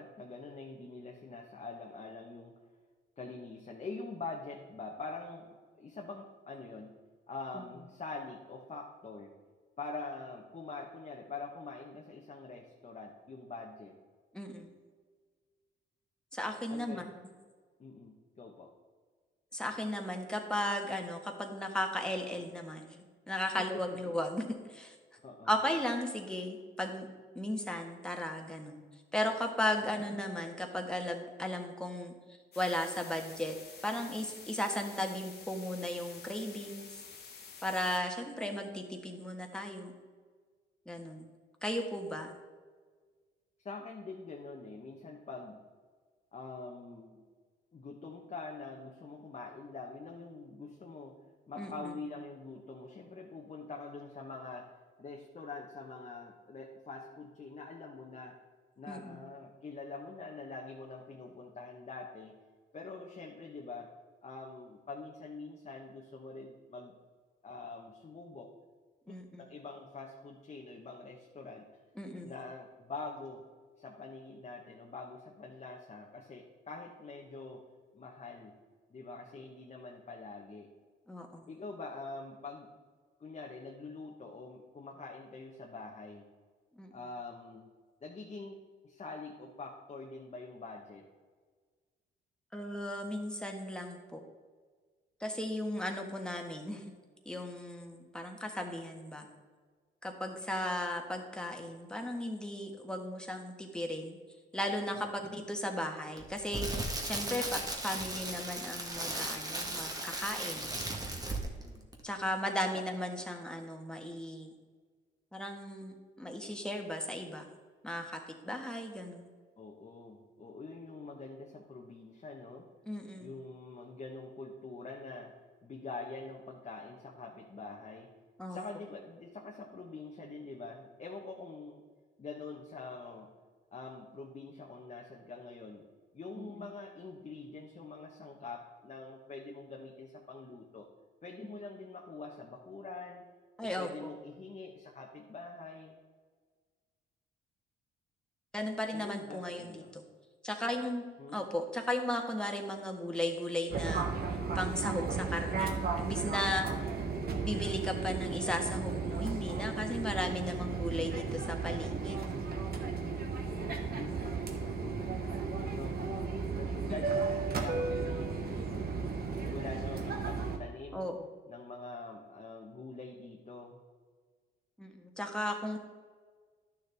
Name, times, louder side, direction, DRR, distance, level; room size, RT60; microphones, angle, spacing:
voice 1, 0.0-2.6 3.2-7.0 7.3-9.3 9.8-14.0 16.7-17.1 17.8-18.7 23.6-24.2 25.1-25.5 43.6-45.6 46.3-47.3 47.7-51.2 51.5-54.7 55.0-58.4 58.8-62.4 62.7-63.9 64.2-67.0 67.4-68.5 69.1-71.7 72.2-73.4 73.8-77.6 77.9-78.6 78.9-80.7 81.5-82.7 83.2-86.3 86.9-87.7 88.0-88.6 88.8-91.0 104.9-105.4 107.3-107.6 111.4-111.9 112.7-112.8 119.6-122.7 123.2-125.3 125.6-128.1 128.5-131.8 132.2-133.3 133.7-135.8 136.1-140.9 141.2-143.3 143.6-146.0 148.9-149.9 151.2-151.4 163.4-166.0 166.5-169.0 169.3-171.1 171.5-173.8, left 3 dB, 35° left, 0 dB, 1.1 m, -45 dB
voice 2, 14.3-14.7 16.3-17.2 19.5-24.9 25.5-27.1 27.3-28.8 29.1-32.1 32.5-33.6 33.8-37.0 37.6-39.9 40.8-41.3 41.6-42.3 51.6-51.9 58.9-59.2 69.1-69.5 71.9-72.3 81.1-81.5 86.7-86.9 92.5-94.2 95.2-96.9 97.2-99.3 100.0-104.2 104.5-110.7 112.0-114.5 115.3-117.5 117.8-119.3 122.9-123.3 128.4-128.6 136.4-136.5 141.4-141.5 143.6-144.1 148.5-150.0 150.4-151.0 151.3-154.1 154.5-156.7 157.4-162.3 166.9-167.0 170.9-171.3 174.8-175.8, left 1 dB, 5° left, 2 dB, 1.5 m, -36 dB
sound 1, 32.5-38.0, left 6 dB, 55° left, 1.5 m, -50 dB
Crackle, 106.2-111.7 111.9-112.1, right 2 dB, 20° right, 1.5 m, -37 dB
Fixed-wing aircraft airplane, 153.7-170.6, right 4 dB, 50° right, 1.3 m, -34 dB
11.5 x 6.7 x 3.5 m, 1.5 s
cardioid pair, 90°, 20 cm